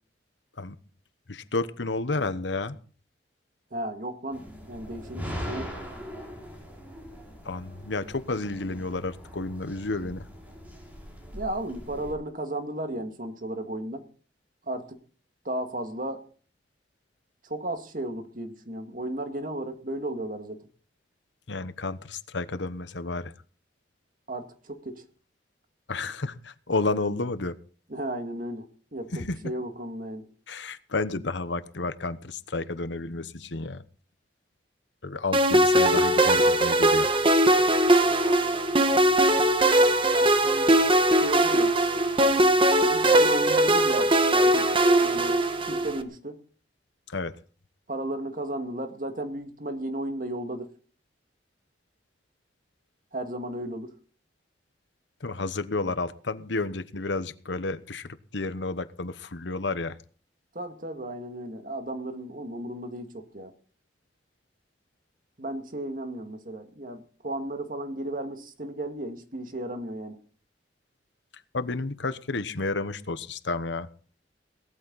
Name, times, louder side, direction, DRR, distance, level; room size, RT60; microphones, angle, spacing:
voice 1, 1.3-2.8 7.4-10.3 21.5-23.3 25.9-27.6 29.1-29.4 30.5-33.8 35.0-37.1 47.1-47.3 55.2-60.0 71.5-73.9, left 3 dB, 80° left, 13 dB, 1.1 m, -31 dB
voice 2, 3.7-5.8 11.3-14.0 14.7-15.0 15.4-16.2 17.4-20.6 24.3-25.0 27.9-28.7 28.9-30.3 38.2-38.7 39.7-40.7 41.2-41.7 42.8-44.7 45.0-45.4 45.7-46.4 47.9-50.7 53.1-53.9 60.5-63.5 65.4-70.2, right 1 dB, 45° right, 6 dB, 2.1 m, -34 dB
sound 1, 4.3-12.1, equal, 10° right, 5.3 m, -41 dB
sound 2, 35.3-46.0, right 1 dB, 30° right, 1.3 m, -20 dB
18.0 x 13.5 x 4.1 m, 0.41 s
head